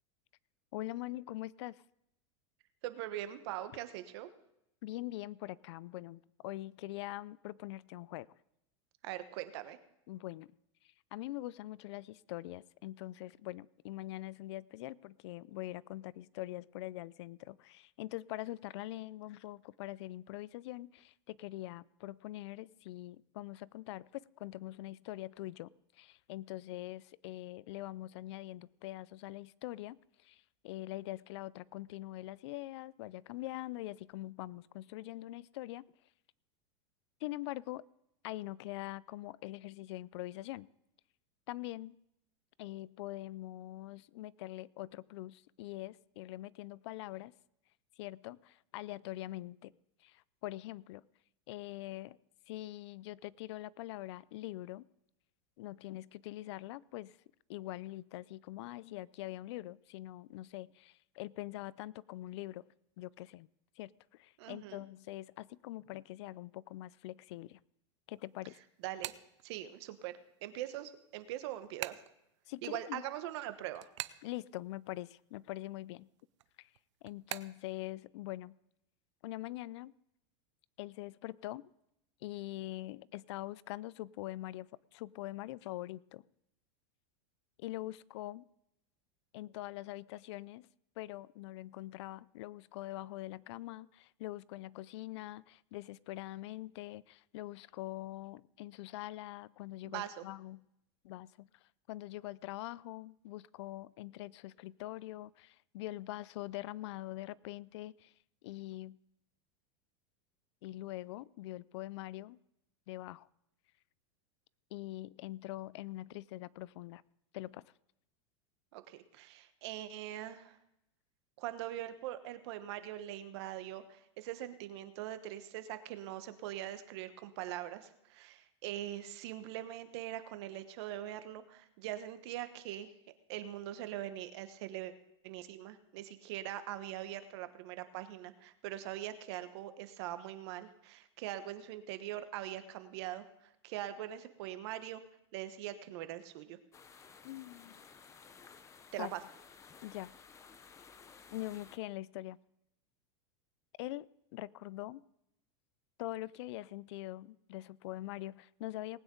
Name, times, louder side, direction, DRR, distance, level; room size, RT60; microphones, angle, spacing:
voice 1, 0.7-1.8 4.8-8.3 10.1-10.5 11.1-35.9 37.2-37.8 38.2-40.7 41.5-42.0 42.6-47.3 48.0-49.7 50.0-51.1 51.5-52.2 52.5-54.9 55.6-57.2 57.5-62.7 63.0-63.5 63.8-67.6 68.1-68.6 72.5-73.0 74.2-76.1 76.6-76.7 77.0-78.6 79.2-79.9 80.8-81.7 82.2-86.2 87.6-88.4 89.3-90.7 91.0-100.6 101.0-101.5 101.9-108.1 108.4-109.0 110.6-112.4 112.9-113.3 114.7-117.0 117.3-117.6 147.2-147.8 149.0-149.1 149.8-150.1 151.3-152.4 153.8-155.0 156.0-159.0, left 17 dB, 65° left, 22 dB, 0.4 m, -43 dB
voice 2, 2.8-4.3 9.0-9.8 64.4-64.8 68.8-69.1 69.4-72.0 72.6-73.9 99.8-100.2 118.7-120.6 121.4-132.9 133.3-134.9 135.2-143.2 143.6-145.0 145.3-146.6 148.9-149.2, right 13 dB, 60° right, 11 dB, 1.2 m, -42 dB
Worklight Switch, 68.2-70.1 70.4-75.1 75.4-77.7, right 14 dB, 85° right, 0.5 m, -45 dB
sound 1, 146.7-151.8, left 6 dB, 20° left, 0.8 m, -56 dB
19.5 x 9.2 x 3.9 m, 0.81 s
supercardioid pair, 135°, 15 cm